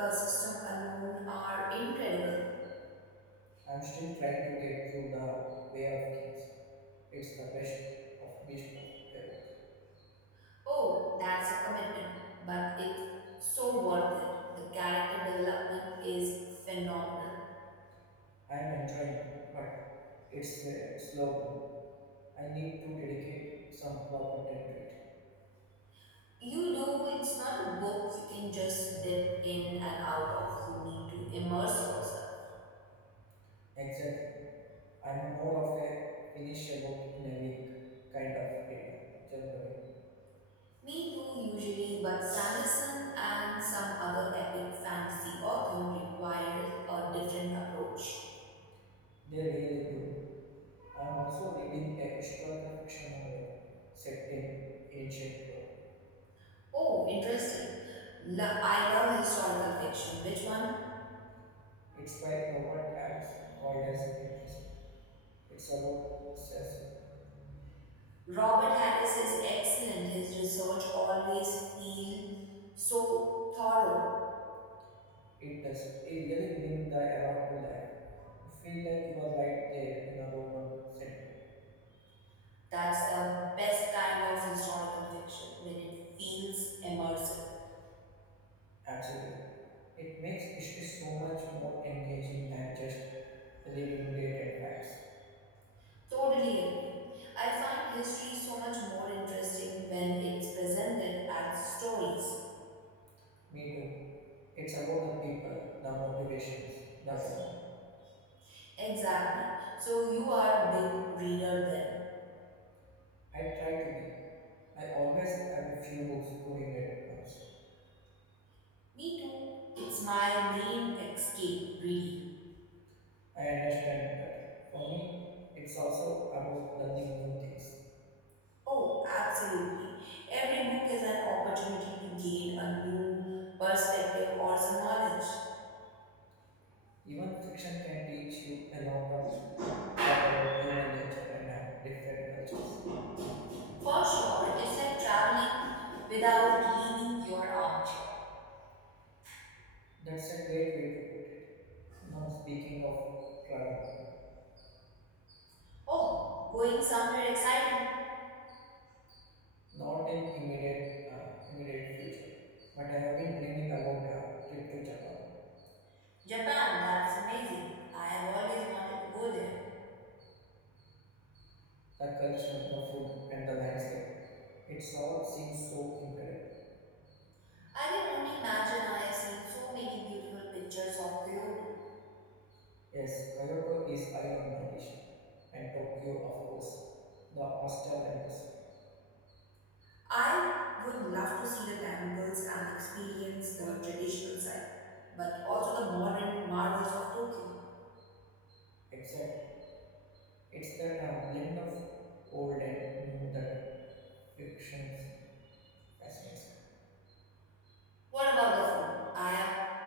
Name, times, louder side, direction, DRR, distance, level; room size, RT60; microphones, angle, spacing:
voice 1, 0.0-2.5 10.7-12.1 12.4-12.9 13.4-16.3 16.7-17.3 25.9-26.1 26.4-32.3 40.8-48.2 50.8-51.0 56.7-60.8 68.3-72.3 72.8-73.3 73.5-74.1 82.7-83.3 83.6-87.4 96.1-102.3 108.4-112.0 118.9-119.5 119.7-122.2 128.7-135.4 139.6-140.3 140.7-140.9 142.5-148.1 149.2-149.4 151.9-152.0 155.9-157.9 166.2-169.5 177.5-181.7 190.1-194.7 195.1-197.5 206.2-206.3 208.1-209.5, right 1 dB, 85° right, -8 dB, 0.7 m, -34 dB
voice 2, 3.6-5.4 5.7-6.4 7.1-7.7 8.2-9.5 18.5-19.7 20.3-21.5 22.3-23.4 23.7-24.8 26.7-26.9 31.0-31.2 33.8-34.4 35.0-35.9 36.3-37.6 38.1-38.9 39.3-39.7 41.2-41.3 41.6-41.7 49.2-50.2 50.9-53.4 54.0-54.5 54.9-55.6 61.9-64.7 65.5-66.0 66.3-67.7 75.4-77.8 78.1-78.3 78.6-81.3 88.8-89.3 90.0-95.0 103.5-103.9 104.6-107.5 113.3-114.0 114.7-117.5 123.3-124.3 124.7-125.1 125.5-127.7 137.0-139.3 140.0-142.8 150.0-151.4 152.0-154.0 154.6-154.7 155.3-155.4 158.5-158.6 159.1-159.2 159.7-162.3 162.6-165.2 166.2-166.3 171.3-171.5 172.0-174.0 174.6-176.5 182.9-184.9 185.5-186.8 187.3-188.4 191.7-191.8 198.5-198.6 198.9-199.3 199.6-199.7 200.5-201.7 202.3-203.5 204.4-205.1 205.5-205.6 206.0-206.4, right 1 dB, 50° right, -8 dB, 0.8 m, -38 dB
3.1 x 2.2 x 2.4 m, 2.3 s
supercardioid pair, 60°, 34 cm